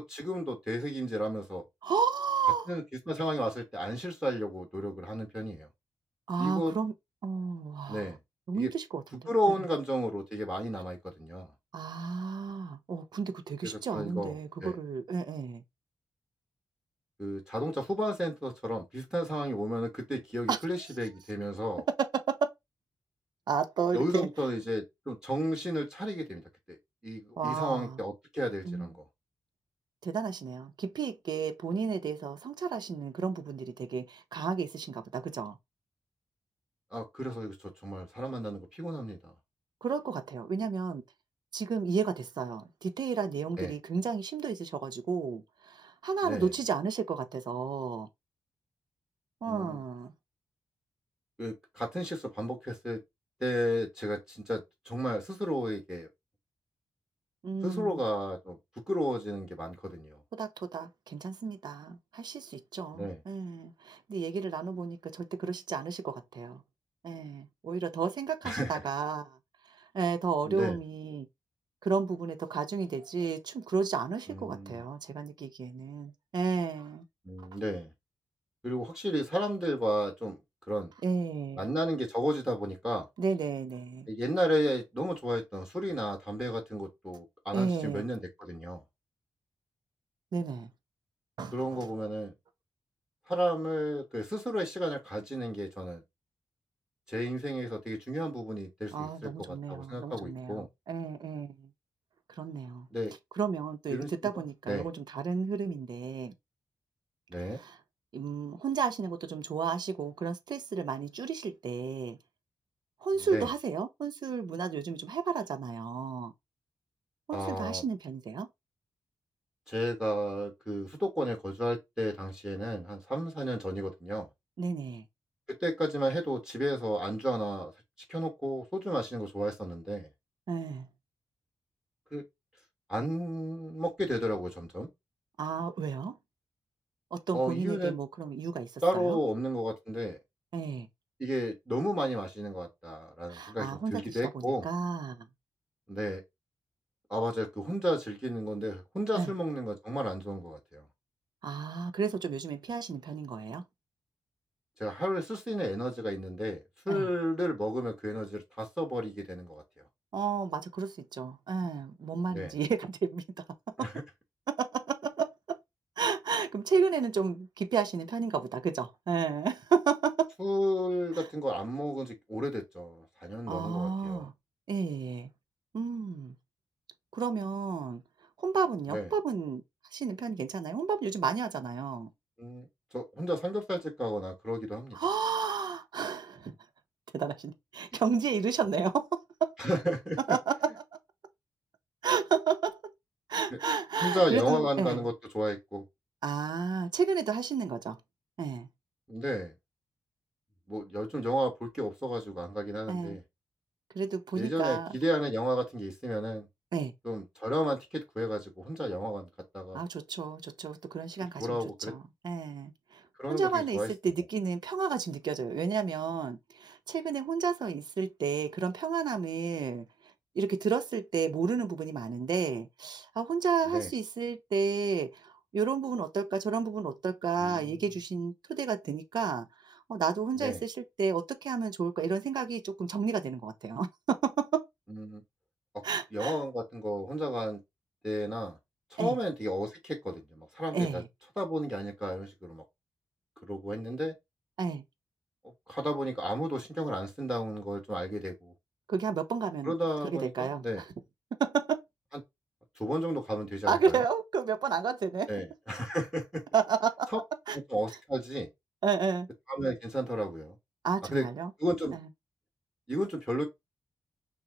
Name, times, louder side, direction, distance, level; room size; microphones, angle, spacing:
voice 1, 0.0-1.6 2.7-5.7 6.4-6.7 7.9-8.2 8.5-8.7 9.3-11.5 13.9-14.3 14.6-14.8 17.2-21.8 23.9-26.4 26.7-26.8 27.0-28.9 36.9-39.3 43.6-43.7 46.2-46.5 49.5-49.8 51.4-53.0 53.4-56.1 57.6-58.6 58.9-60.2 62.9-63.2 68.4-68.7 70.5-70.8 74.3-74.8 77.2-77.9 78.6-80.4 80.7-80.9 81.6-83.1 84.1-88.8 91.5-92.3 93.3-96.0 97.1-100.7 102.9-103.1 103.9-104.1 104.7-104.9 107.3-107.6 113.3-113.5 117.3-117.8 119.7-124.3 125.5-127.7 128.1-130.1 132.1-132.2 132.9-134.9 137.3-137.9 138.8-140.2 141.2-144.7 145.9-146.2 147.1-150.8 154.8-159.6 162.3-162.5 163.8-163.9 170.4-174.3 178.9-179.1 182.4-182.7 182.9-185.0 189.6-190.4 193.5-193.6 194.0-195.8 199.1-199.5 200.7-203.2 204.3-206.5 207.0-209.3 209.5-209.8 211.4-211.9 213.2-213.9 223.7-223.9 227.4-227.7 230.4-230.6 234.9-235.2 236.1-237.6 238.0-238.6 238.9-241.0 241.4-242.6 243.4-244.1 245.7-248.5 249.6-250.8 252.8-254.0 255.3-256.4 257.1-257.2 257.7-258.5 259.5-260.5 261.1-261.3 261.6-262.0 262.9-263.4, equal, 5° right, 1.3 m, -33 dB
voice 2, 1.8-2.7 6.3-6.9 7.2-8.1 8.5-9.3 11.7-15.6 20.5-20.6 22.3-22.5 23.5-24.3 27.4-28.0 28.6-28.9 30.0-35.6 39.8-41.0 41.5-48.1 49.4-50.1 57.4-58.0 60.3-66.6 67.0-69.4 69.8-71.3 71.8-77.0 81.0-81.6 83.2-84.1 87.5-88.1 90.3-90.7 91.4-91.9 98.9-101.7 102.4-102.9 103.3-106.3 107.4-107.8 108.1-112.2 113.0-116.3 117.3-118.5 124.6-125.0 130.5-130.9 135.4-136.2 137.1-139.2 140.5-140.9 143.3-145.3 149.1-149.3 151.4-153.6 156.9-157.1 160.1-163.2 163.8-163.9 164.6-165.6 166.0-170.3 173.5-174.3 174.7-175.3 175.7-176.4 177.1-178.0 178.4-179.6 179.9-182.1 184.9-186.5 187.1-189.5 190.3-190.5 192.0-192.8 193.3-195.0 196.2-198.0 198.4-198.7 202.9-203.2 203.9-204.9 206.7-206.9 209.7-211.6 211.9-213.0 213.3-219.9 220.3-234.7 235.8-236.4 239.0-239.2 240.7-241.0 244.6-244.8 248.9-249.7 250.2-250.8 251.4-251.8 253.7-255.3 256.5-257.1 257.5-257.6 258.8-259.3 260.8-261.5 261.9-262.1, right 6 dB, 65° right, 0.6 m, -32 dB
5.8 x 2.0 x 3.7 m
cardioid pair, 95°, 8 cm